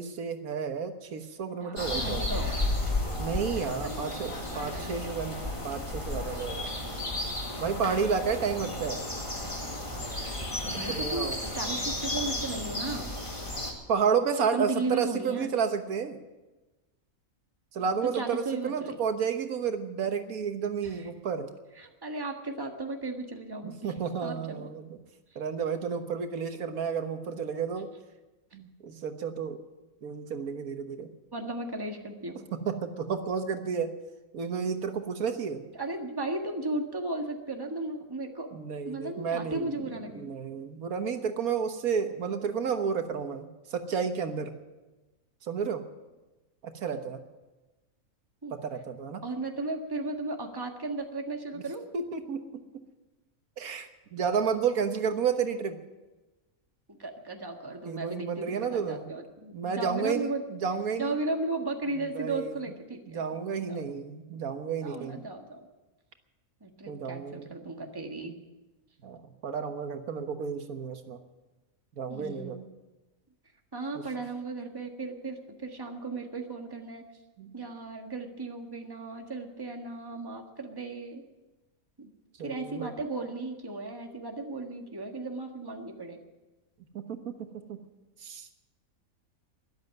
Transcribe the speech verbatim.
से है छह सौ किलोमीटर होगा नहीं यार, पाँच छः पाँच छः से पाँच छः से ज़्यादा जाएगा भाई। पहाड़ी इलाका है, टाइम लगता है। पहाड़ों पे साठ सत्तर अस्सी पे भी चला सकते हैं। चला दूंगा सत्तर अस्सी पे ना तो पहुंच जाएगी, तो फिर डायरेक्ट ही एकदम ही ऊपर। अरे आपके साथ तो मैं कहीं भी चले जाऊंगा। रहने भाई, तूने ऊपर भी कलेश करना है, अगर हम ऊपर चले गए तो इससे अच्छा तो चल लेंगे धीरे धीरे। मतलब मैं कलेश करती हूँ तो ऑफ कोर्स करती है, तेरे को पूछना चाहिए। अरे भाई तुम झूठ तो बोल सकते हो ना, तुम मेरे को नहीं मतलब मैं नहीं, मुझे बुरा लगे। नहीं बुरा नहीं, तेरे को मैं उससे मतलब तेरे को ना वो रख रहा हूँ मैं सच्चाई के अंदर, समझ रहे हो? अच्छा रहता है, पता रहता था ना। और मैं तुम्हें फिर मैं तुम्हें औकात के अंदर रखना शुरू करूँ? ज्यादा मत बोल, कैंसिल कर दूंगा तेरी ट्रिप। कर, कर जाओ कर दो, मैं भी बन रही है ना जो मैं जाऊंगा ही जाऊंगा ही जाऊंगी ना वो बकरी जैसी दोस्त को लेके। ठीक जाऊंगा ही नहीं, जाऊंगा ही नहीं। जाओ जाओ, ट्रिप कैंसिल कर दूंगा तेरी। पड़ा रहूंगा घर पे, मेरे को कोई इशू नहीं है उसमें, जाऊंगा ही नहीं। हाँ पड़ा रहूंगा घर पे, फिर फिर फिर शाम को मेरे को ही फोन करना है, यार गलती हो गई ना, चलते हैं ना, माफ कर दे। फिर ऐसी बातें बोलनी ही क्यों है, ऐसी बातें बोलनी ही क्यों है कि जब माफी मांगनी पड़े।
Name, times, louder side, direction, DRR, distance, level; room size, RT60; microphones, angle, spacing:
voice 1, 0.0-2.2 3.2-5.4 5.6-6.7 7.6-9.0 10.9-11.4 13.9-16.2 17.7-21.5 23.6-24.9 25.3-27.9 28.5-29.6 30.0-31.1 32.5-33.9 34.3-35.6 38.5-39.7 40.1-44.5 45.4-45.8 46.6-47.2 48.5-49.2 51.9-52.4 52.7-52.8 53.6-55.8 57.8-59.1 59.5-61.1 62.1-62.6 63.1-65.2 66.9-67.5 69.0-71.2 72.0-72.6 77.4-77.5 82.4-82.9 86.9-87.8 88.2-88.5, right 6 dB, 85° right, 7 dB, 1.7 m, -31 dB
voice 2, 1.6-2.7 3.6-5.1 5.5-5.8 10.6-13.1 14.5-15.5 18.0-19.0 20.8-21.1 21.8-23.9 24.2-24.7 31.3-32.5 35.7-38.5 38.8-40.3 48.4-48.5 49.2-51.8 56.9-60.4 61.0-63.8 64.3-64.4 64.8-65.7 66.6-68.4 72.1-72.6 73.7-77.0 77.5-81.2 82.0-82.1 82.4-86.2, right 2 dB, 15° right, 3 dB, 1.6 m, -36 dB
sound 1, 1.8-13.7, left 1 dB, 20° left, 2.3 m, -33 dB
13.0 x 11.5 x 9.4 m, 1.1 s
omnidirectional pair, 1.5 m